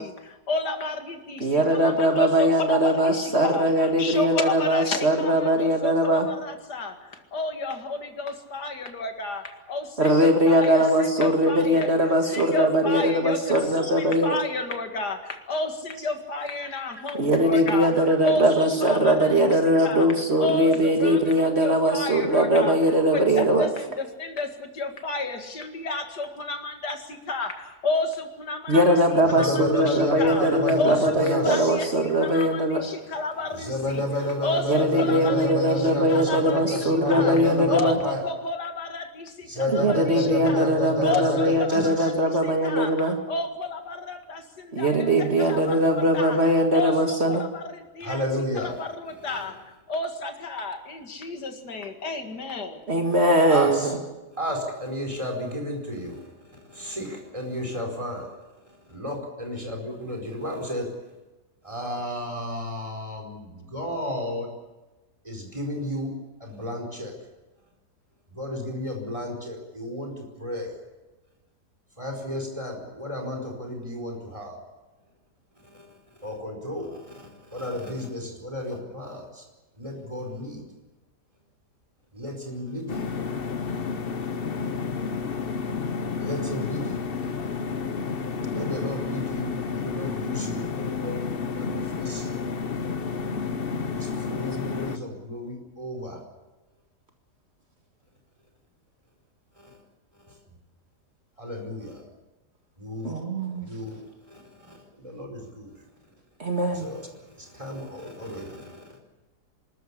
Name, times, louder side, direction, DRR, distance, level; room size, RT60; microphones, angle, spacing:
voice 1, 0.0-3.7 4.0-11.9 12.3-17.9 18.2-20.1 20.4-22.8 23.1-29.0 29.3-34.0 34.4-40.7 41.0-46.4 46.7-48.2 48.5-49.6 49.9-52.8, left 3 dB, 90° left, 6 dB, 2.5 m, -32 dB
voice 2, 1.4-6.3 10.0-14.4 17.2-23.7 28.7-32.8 34.7-38.0 39.7-43.2 44.7-47.4 52.9-54.0 103.0-103.7 106.4-106.9, right 1 dB, 40° right, 3 dB, 2.1 m, -21 dB
voice 3, 29.2-31.8 33.4-38.3 39.4-42.1 45.8-45.9 48.0-49.5 53.5-53.9 54.4-56.3 56.7-58.3 58.9-60.9 61.6-64.5 65.2-66.1 66.4-67.1 68.3-70.7 72.0-74.6 75.7-75.9 76.2-79.4 79.8-80.6 82.1-83.0 86.2-87.0 88.5-92.3 93.9-96.2 101.4-102.0 102.8-103.2 103.6-104.0 104.3-105.7 106.6-107.1 107.4-109.0, left 1 dB, 20° right, 1 dB, 4.8 m, -32 dB
sound 1, 82.9-95.0, left 5 dB, 40° left, 1.0 m, -30 dB
24.5 x 14.0 x 10.0 m, 1.1 s
omnidirectional pair, 1.7 m